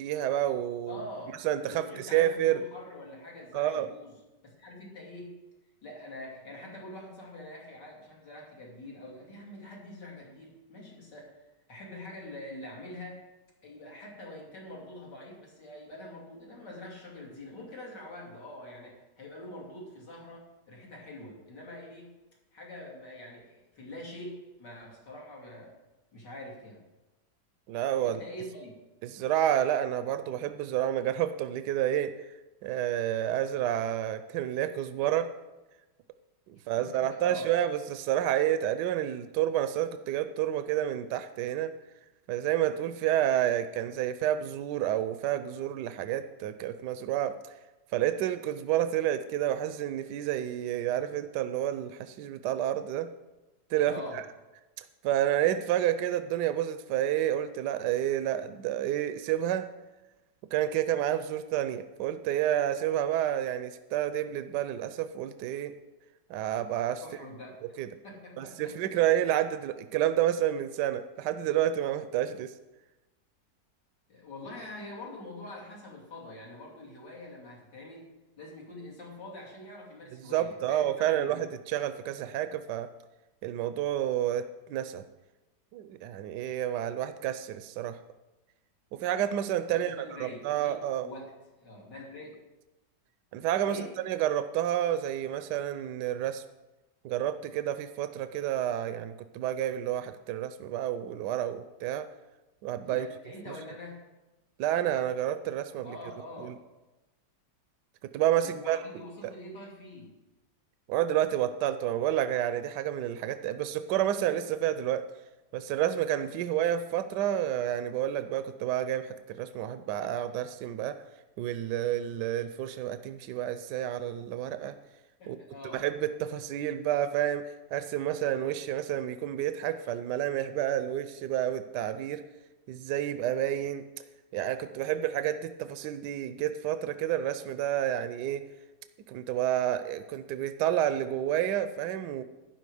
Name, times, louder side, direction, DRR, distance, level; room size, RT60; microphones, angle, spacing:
voice 1, 0.0-1.0 1.4-2.6 3.5-3.9 27.7-28.2 29.0-32.1 32.6-35.3 36.5-41.7 42.3-47.3 47.9-53.1 53.7-54.2 54.8-59.7 60.5-65.7 66.3-67.0 67.8-67.9 68.4-72.5 80.2-82.9 83.4-85.0 85.7-88.0 88.9-91.1 93.3-96.4 97.0-102.1 102.6-103.1 103.5-103.6 104.6-106.0 106.4-106.5 108.1-108.8 110.9-115.0 115.5-121.0 121.4-124.8 125.3-125.4 125.7-132.2 132.7-133.8 134.3-138.4 139.1-142.2, right 11 dB, 80° right, 11 dB, 1.2 m, -29 dB
voice 2, 0.9-4.2 4.4-5.4 5.8-11.3 11.7-13.2 13.6-22.1 22.5-25.7 26.1-26.8 28.0-28.8 36.8-37.5 53.8-54.2 67.0-67.8 68.0-68.9 74.1-78.1 78.4-81.4 89.7-90.8 91.0-91.3 91.6-92.4 93.6-94.0 102.9-104.0 105.8-106.6 108.4-110.1 125.2-125.9, left 1 dB, 75° left, -2 dB, 3.5 m, -45 dB
12.0 x 9.9 x 4.9 m, 1.1 s
omnidirectional pair, 1.9 m